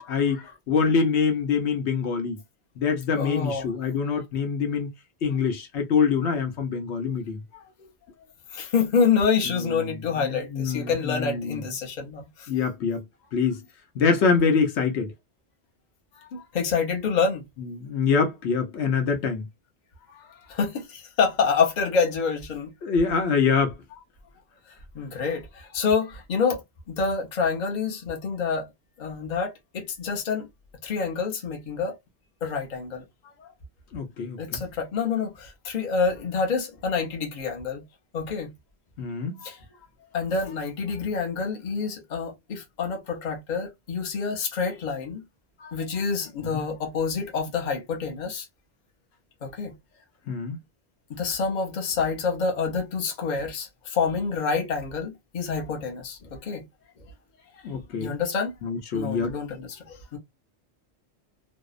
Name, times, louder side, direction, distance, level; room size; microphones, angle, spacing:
voice 1, 0.0-2.4 2.8-4.9 5.2-7.4 9.5-11.6 12.5-13.0 13.3-13.6 13.9-15.1 17.6-19.4 22.8-23.7 33.9-34.6 39.0-39.4 46.5-46.6 50.3-50.6 57.6-58.1 58.6-59.3, left 5 dB, 80° left, 1.0 m, -25 dB
voice 2, 3.1-3.7 7.5-7.6 8.5-12.5 16.3-17.5 20.1-22.7 24.9-26.6 26.9-28.6 29.0-30.5 30.8-31.9 32.4-33.0 33.4-33.5 34.4-37.8 38.1-38.5 39.4-39.6 40.1-45.2 45.6-48.5 49.4-49.7 51.1-56.6 57.5-57.6 58.0-58.5 58.9-60.2, left 5 dB, 45° left, 0.8 m, -27 dB
2.7 x 2.0 x 2.3 m
omnidirectional pair, 1.1 m